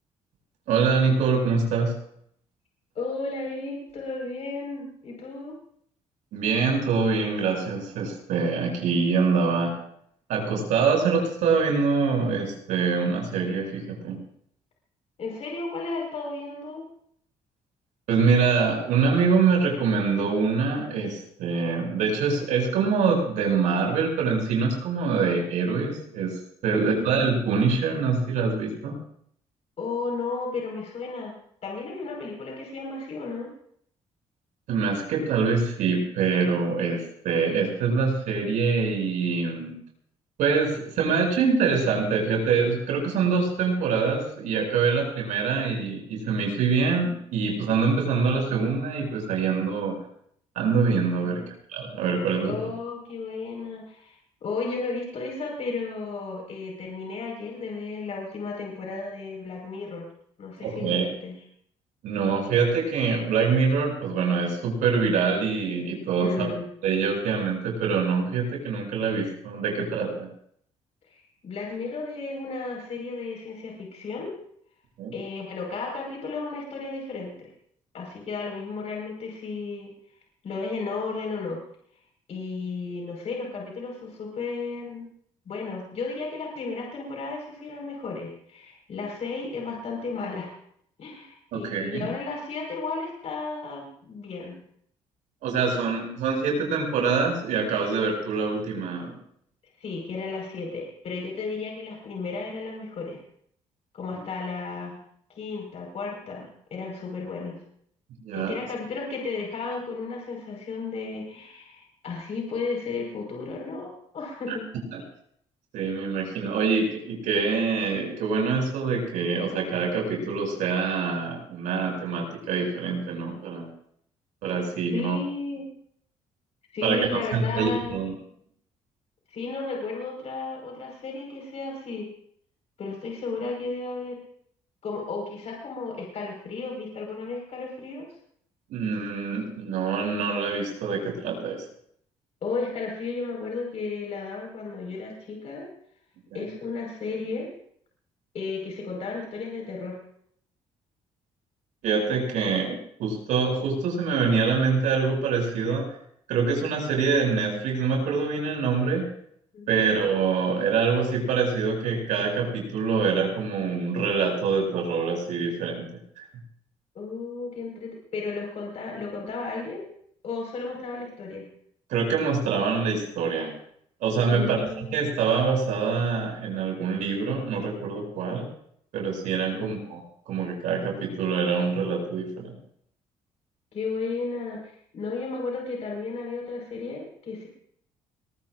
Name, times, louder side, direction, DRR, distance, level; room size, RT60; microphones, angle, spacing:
voice 1, 0.7-1.9 6.3-9.7 10.3-14.2 18.1-28.9 34.7-39.7 40.4-50.0 50.6-51.4 51.7-52.5 60.6-61.1 62.0-66.5 66.8-70.3 75.0-75.1 91.5-92.1 95.4-99.2 108.2-108.5 114.9-115.0 115.7-123.7 124.4-125.2 126.8-128.2 138.7-141.6 146.3-146.5 151.8-155.9 156.3-159.1 159.7-165.9 166.2-166.3 171.9-173.5 174.0-174.6 174.9-178.5 178.9-180.0 180.3-182.6, right 5 dB, 80° right, -1 dB, 7.4 m, -25 dB
voice 2, 2.9-5.5 15.2-16.8 26.7-27.1 29.8-31.3 31.6-33.5 51.2-51.5 52.5-60.1 60.4-61.4 66.2-66.7 71.1-74.3 75.1-77.5 77.9-79.9 80.4-81.6 82.3-85.1 85.4-90.5 91.0-94.6 99.8-103.2 103.9-105.0 105.4-107.6 108.3-114.6 124.9-125.6 126.7-128.0 129.3-132.1 132.8-134.2 134.8-138.1 142.4-145.7 146.3-147.5 148.3-150.0 159.5-159.9 166.9-169.8 170.2-171.5 174.3-175.0 179.5-179.9 183.7-187.5, left 4 dB, 60° left, 0 dB, 5.0 m, -34 dB
23.0 x 20.5 x 2.6 m, 0.67 s
cardioid pair, 75°, 13 cm